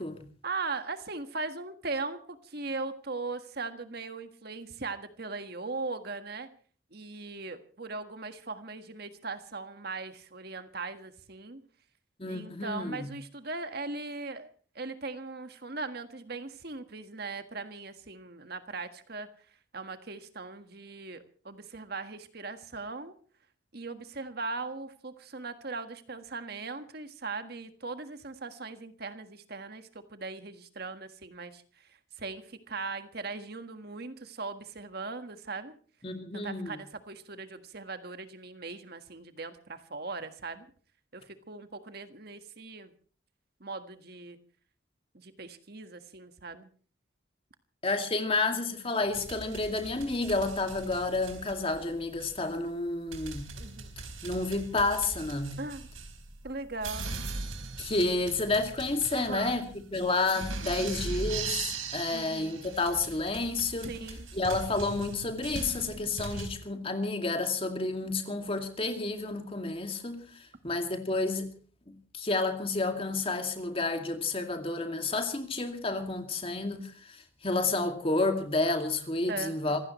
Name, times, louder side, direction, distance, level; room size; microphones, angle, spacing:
voice 1, 0.4-6.5 6.9-11.6 12.3-14.5 14.7-19.3 19.7-23.1 23.7-31.9 32.2-35.7 36.3-40.7 41.1-42.9 43.6-44.4 45.1-46.7 53.6-53.9 55.6-55.9 56.4-57.1 59.1-59.6 62.1-62.6 63.8-64.2 77.7-77.8 79.3-79.6, right 3 dB, 50° right, 1.6 m, -39 dB
voice 2, 12.2-13.1 36.0-36.8 47.8-53.5 54.2-55.6 57.8-63.9 64.3-71.5 71.9-79.8, left 3 dB, 30° left, 2.3 m, -30 dB
sound 1, 49.0-66.5, right 3 dB, 85° right, 4.3 m, -40 dB
26.5 x 16.5 x 3.1 m
head